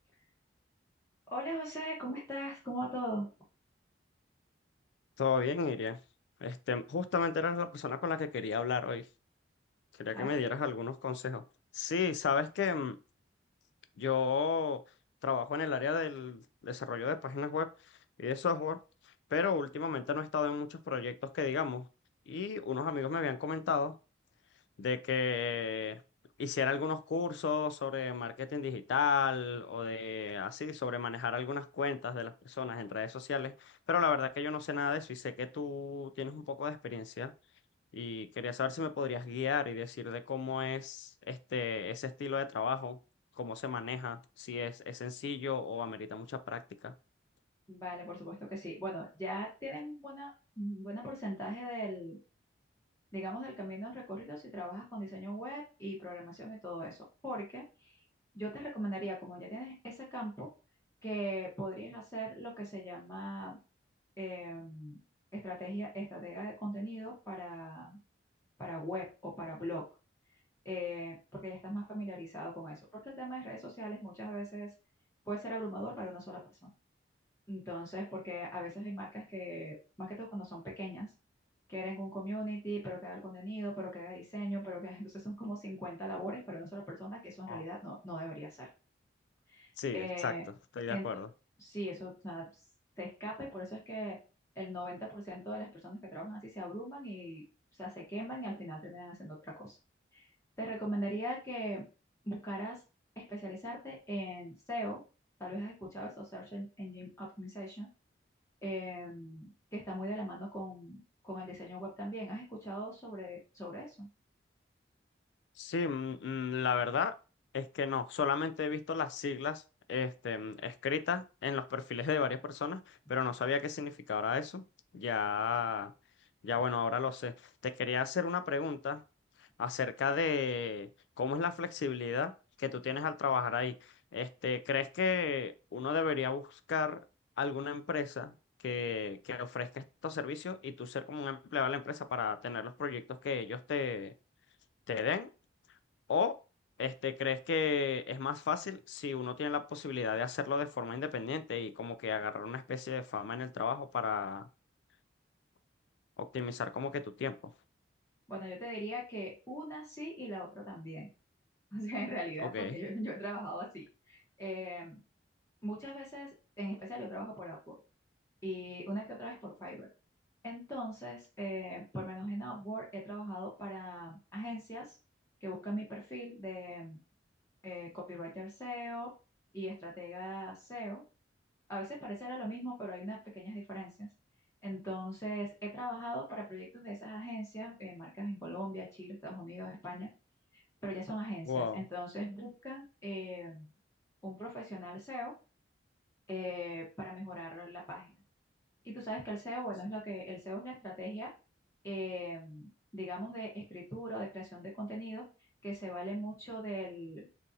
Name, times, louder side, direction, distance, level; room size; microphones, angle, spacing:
voice 1, 1.3-3.3 10.1-10.5 47.7-50.3 50.6-52.2 53.1-57.0 57.2-58.0 58.3-60.5 61.0-63.6 64.2-65.0 65.3-68.0 68.6-69.8 70.6-74.7 75.3-76.7 77.5-81.1 81.7-88.7 89.5-90.5 90.9-91.1 91.6-92.5 93.0-94.2 94.6-97.4 97.8-99.8 100.1-100.3 100.6-101.9 102.2-102.8 103.2-105.0 105.4-107.9 108.6-114.1 158.3-161.1 161.7-165.0 165.6-166.3 166.6-167.8 168.4-169.9 170.4-175.0 175.4-177.0 177.6-179.1 179.5-181.0 181.7-184.1 184.6-190.1 190.5-193.7 194.2-195.3 196.3-198.2 198.8-201.3 201.8-205.3 205.6-207.3, equal, 15° left, 0.9 m, -40 dB
voice 2, 5.2-6.0 6.4-9.0 10.0-11.4 11.7-13.0 14.0-14.8 15.2-17.7 18.2-18.8 19.3-21.8 22.3-23.9 24.8-26.0 26.4-37.3 37.9-43.0 43.4-46.9 87.5-87.6 89.8-90.3 90.8-91.3 115.6-117.1 117.5-119.6 119.9-124.6 124.9-125.9 126.4-127.3 127.6-129.0 129.6-130.9 131.2-132.3 132.6-133.7 134.1-137.0 137.4-138.3 138.6-144.1 144.9-145.3 146.1-146.4 146.8-154.5 156.2-157.3 162.4-162.8 191.5-191.8, left 6 dB, 75° left, 0.3 m, -34 dB
3.9 x 2.4 x 2.7 m
head